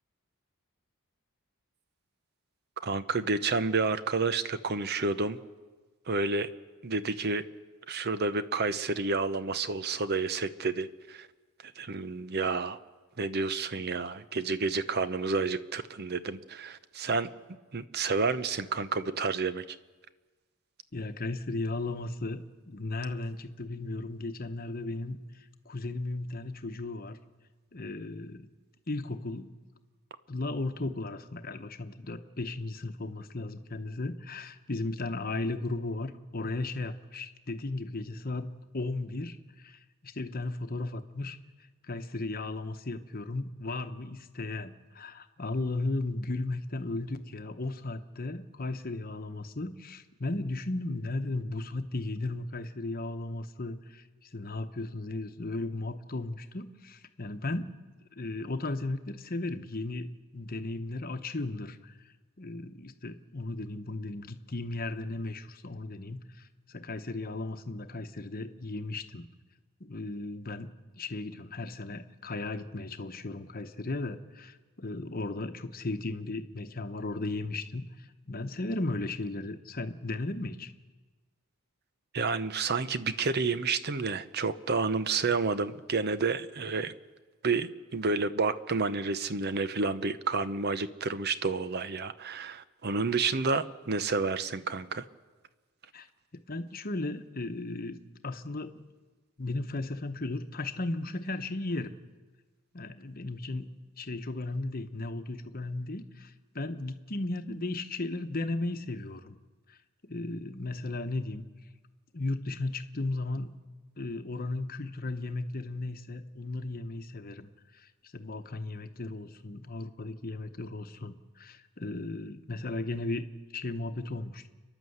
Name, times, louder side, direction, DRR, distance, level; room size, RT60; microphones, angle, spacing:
voice 1, 2.8-5.4 6.1-6.5 6.8-7.4 7.9-11.3 11.6-12.8 13.2-17.3 17.7-19.6 82.1-86.9 87.4-95.0, right 4 dB, 45° right, 13 dB, 0.8 m, -30 dB
voice 2, 20.9-25.2 25.6-27.2 27.7-28.5 28.9-29.5 30.3-41.4 41.9-57.7 58.2-61.9 62.4-69.3 69.8-70.7 71.0-80.7 95.9-96.1 96.5-98.7 99.4-101.9 102.7-103.7 104.0-109.4 109.7-109.8 110.1-111.4 112.1-113.6 114.0-123.2 123.5-124.5, left 2 dB, 40° left, 8 dB, 1.1 m, -35 dB
30.0 x 11.0 x 8.0 m, 1.3 s
head